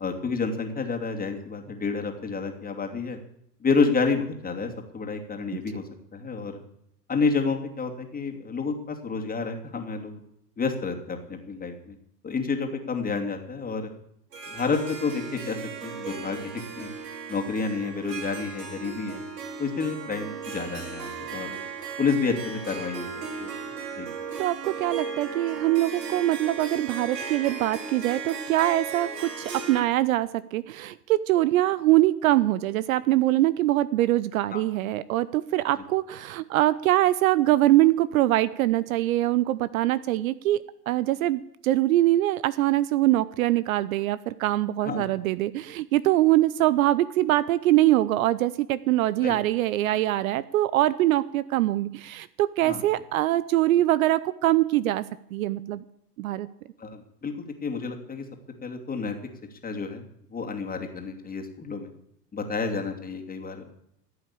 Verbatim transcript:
अ, क्योंकि जनसंख्या ज़्यादा है, ज़ाहिर-सी बात है, डेढ़ अरब से ज़्यादा की आबादी है। बेरोज़गारी बहुत ज़्यादा है, सबसे बड़ा एक कारण ये भी हो जी। सकता है और अन्य जगहों पे क्या होता है कि लोगों के पास रोज़गार है, काम है, लोग व्यस्त रहते हैं अपनी-अपनी लाइफ़ में, तो इन चीज़ों पे कम ध्यान जाता है और भारत में तो देखिए कह सकते हैं कि दुर्भाग्य है कि नौकरियाँ नहीं है, बेरोज़गारी है, गरीबी है, तो इसलिए क्राइम ज़्यादा है यहाँ पे और पुलिस भी अच्छे से कार्रवाई नहीं करती है। जी। तो आपको क्या लगता है कि हम लोगों को मतलब अगर भारत की अगर बात की जाए तो क्या ऐसा कुछ अपनाया जा सके कि चोरियां होनी कम हो जाए? जैसे आपने बोला ना कि बहुत हाँ, बेरोजगारी है और तो फिर जी। आपको अ, क्या ऐसा गवर्नमेंट को प्रोवाइड करना चाहिए या उनको बताना चाहिए कि अ, जैसे ज़रूरी नहीं ना अचानक से वो नौकरियां निकाल दे या फिर काम बहुत हाँ, सारा हाँ, दे दे। ये तो होने स्वाभाविक सी बात है कि नहीं होगा और जैसी टेक्नोलॉजी सही आ बात रही है। है, एआई आ रहा है तो और भी नौकरियां कम होंगी। तो हाँ, कैसे अ, चोरी वगैरह को कम की जा सकती है मतलब भारत में? अ, बिल्कुल देखिए मुझे लगता है कि सबसे पहले तो नैतिक शिक्षा जो है, वो अनिवार्य करनी चाहिए स्कूलों में। बताया जाना चाहिए कई बार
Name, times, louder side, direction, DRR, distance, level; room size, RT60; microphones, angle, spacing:
voice 1, 0.0-3.2 3.6-5.8 6.1-6.6 7.1-10.2 10.6-12.0 12.2-13.9 14.5-16.9 17.3-19.3 19.6-21.6 22.0-23.1 23.4-23.5 23.9-24.1 34.5-34.6 44.8-45.0 49.2-49.4 52.6-52.8 56.8-58.2 58.6-59.1 59.5-60.0 60.3-61.9 62.3-63.7, left 4 dB, 15° left, 3 dB, 2.7 m, -29 dB
Harp, 14.3-29.8, right 5 dB, 80° right, 3.6 m, -36 dB
voice 2, 24.4-40.6 40.9-55.0 55.3-55.8 56.2-56.5, right 15 dB, 55° right, 17 dB, 0.8 m, -23 dB
14.5 x 8.6 x 8.6 m, 0.76 s
figure-of-eight pair, 95°, 49 cm